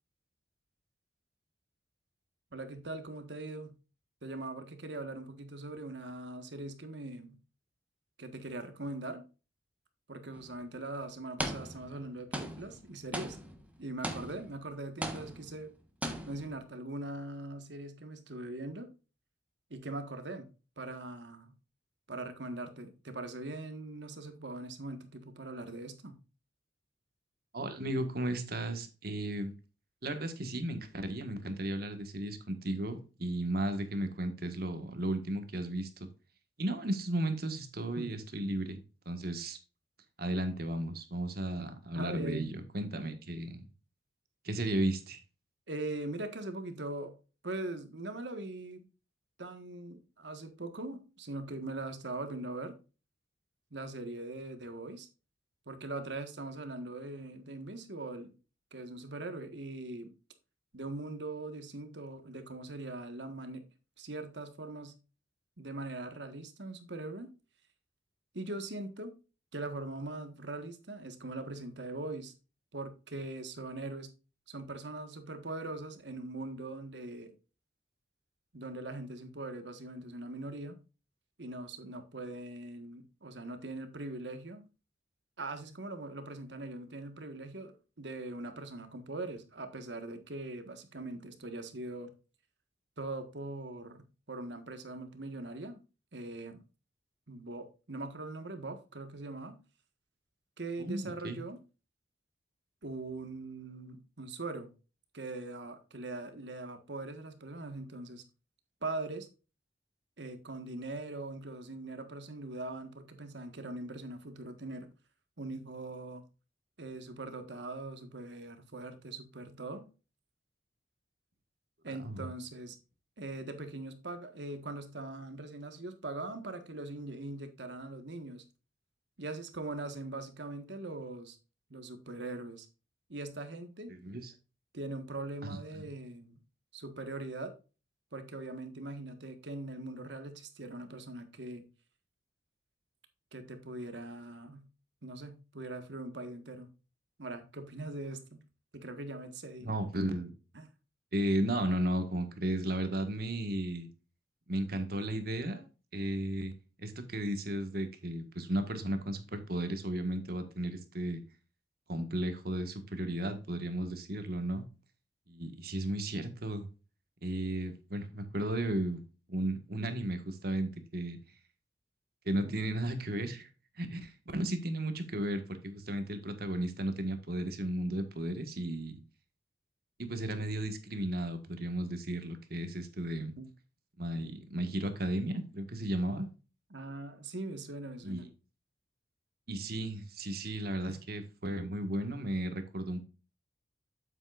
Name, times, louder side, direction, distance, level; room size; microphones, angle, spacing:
voice 1, 2.5-3.7 4.2-7.4 8.2-9.3 10.1-13.4 13.8-15.7 16.2-18.9 19.7-20.5 20.8-21.5 22.1-26.2 38.0-38.2 41.9-42.5 45.7-47.1 47.4-48.9 49.4-52.8 53.7-55.1 55.7-58.3 58.7-60.1 60.7-63.6 64.0-64.9 65.6-67.3 68.3-69.2 69.5-72.3 72.7-74.1 74.5-77.3 78.5-80.8 81.4-84.7 85.4-92.1 93.0-95.8 96.1-96.6 97.3-99.6 100.6-101.6 102.8-104.7 105.1-108.2 108.8-109.3 110.2-114.9 115.4-116.2 116.8-119.9 121.8-122.8 123.2-128.4 129.2-131.4 131.7-132.7 133.1-133.9 134.7-136.4 136.7-137.5 138.1-141.6 143.3-144.7 145.0-146.7 147.2-148.4 148.7-149.7 150.5-150.7 172.4-172.5 183.4-183.5 186.7-188.3 190.9-191.0, right 2 dB, 75° right, 1.5 m, -41 dB
sound 1, 10.3-10.5 11.4-12.0 12.3-14.7 15.0-15.7 16.0-16.6, right 1 dB, 10° right, 1.2 m, -39 dB
voice 2, 27.5-29.5 30.0-36.1 36.6-39.6 40.2-43.7 44.4-45.2 100.8-101.4 122.0-122.3 133.9-134.3 135.4-135.9 149.6-150.3 151.1-153.9 154.5-155.6 155.9-156.5 156.8-161.2 161.9-164.6 165.3-166.7 167.2-169.0 169.3-171.2 172.2-173.5 173.8-179.0 180.0-183.3 184.0-186.3 188.0-188.3 189.5-193.0, right 1 dB, 55° right, 1.6 m, -34 dB
8.6 x 8.2 x 2.5 m
head